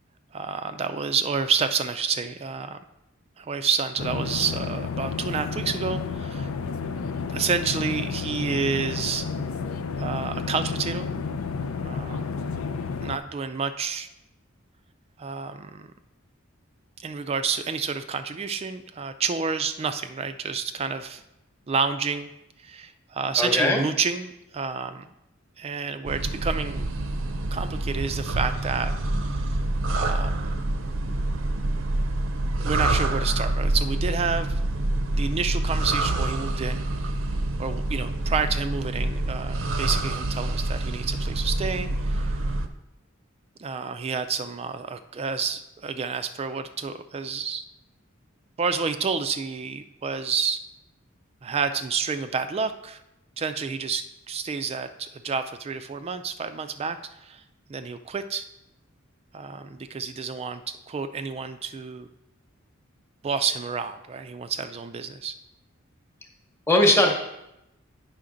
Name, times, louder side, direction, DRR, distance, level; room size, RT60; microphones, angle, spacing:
voice 1, 0.3-2.8 3.4-6.5 7.3-9.3 10.0-11.1 11.8-12.3 13.0-14.1 15.2-15.9 17.0-21.2 21.7-22.3 22.6-25.1 25.6-26.9 27.5-28.9 29.3-29.6 29.9-30.5 32.6-34.6 35.1-37.1 37.6-42.4 43.6-47.6 48.6-50.6 51.4-53.0 53.4-57.4 57.7-58.5 59.3-62.1 63.2-65.4, right 5 dB, 30° right, 9 dB, 0.3 m, -29 dB
Airplane Ambience, 4.0-13.2, left 5 dB, 85° left, 0.5 m, -31 dB
voice 2, 23.4-23.8 66.7-67.1, left 1 dB, 10° left, 1 dB, 1.0 m, -19 dB
sound 1, 26.1-42.7, right 2 dB, 75° right, 0.6 m, -27 dB
8.4 x 5.7 x 3.8 m, 0.87 s
head